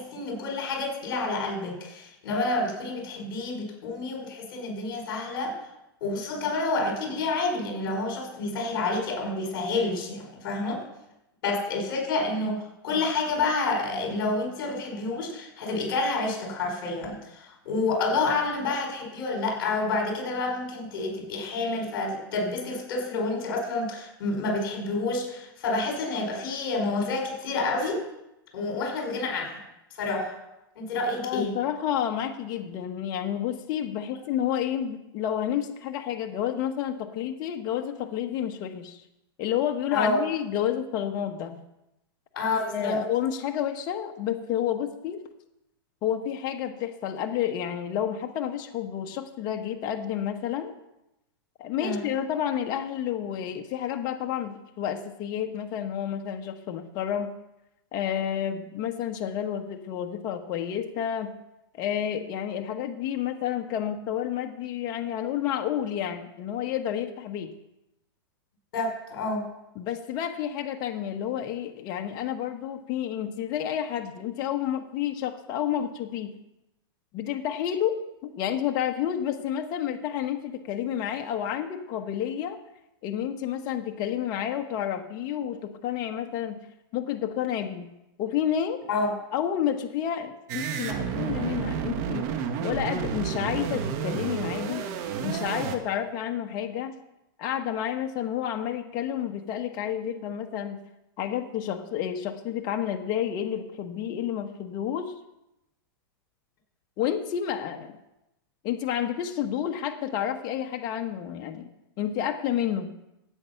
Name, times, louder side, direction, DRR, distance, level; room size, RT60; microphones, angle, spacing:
voice 1, 0.0-5.5 6.0-10.8 11.4-28.0 28.5-29.6 30.0-30.4 30.8-31.5 39.9-40.2 42.4-43.0 51.8-52.1 68.7-69.4 88.9-89.1, left 3 dB, 60° left, 2 dB, 5.2 m, -29 dB
voice 2, 31.2-39.0 39.4-41.6 42.7-45.2 46.0-50.7 51.6-57.3 57.9-61.3 61.7-67.5 69.7-76.3 77.1-82.6 83.0-86.6 86.9-87.9 88.2-88.9 89.3-92.3 92.6-94.9 95.2-96.9 97.4-100.8 101.2-105.1 107.0-107.9 108.6-111.7 112.0-112.9, left 10 dB, 35° left, 4 dB, 1.1 m, -30 dB
sound 1, 90.5-95.8, right 7 dB, 45° right, 1.7 m, -30 dB
13.0 x 9.0 x 5.9 m, 0.89 s
hypercardioid pair, 140°, 12 cm